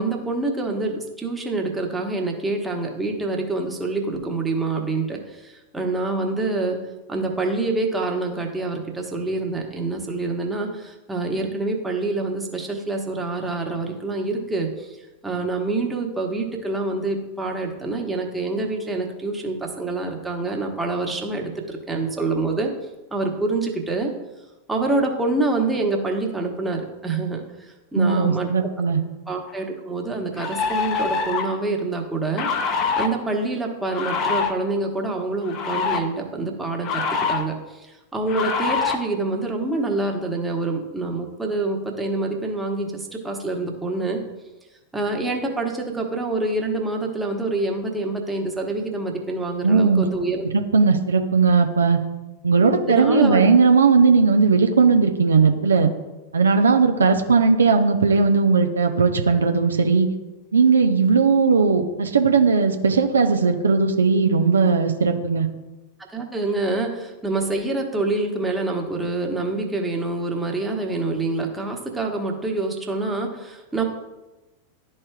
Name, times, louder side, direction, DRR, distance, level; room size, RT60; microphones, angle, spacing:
voice 1, 0.0-6.8 7.1-15.0 15.2-22.7 23.1-24.1 24.7-28.5 29.3-37.0 37.3-44.2 44.9-50.5 52.9-53.5 66.1-73.8, right 2 dB, 10° right, 1 dB, 1.1 m, -26 dB
voice 2, 28.0-29.0 49.6-50.0 50.5-52.0 52.4-55.9 56.3-60.1 60.5-65.5, right 4 dB, 70° right, 4 dB, 0.5 m, -18 dB
sound 1, 29.5-29.6 30.4-31.6 32.4-33.1 33.9-34.5 35.4-36.0 36.8-37.4 38.3-39.0, left 5 dB, 35° left, 0.7 m, -24 dB
11.5 x 4.3 x 2.3 m, 1.1 s
figure-of-eight pair, 90°, 0 cm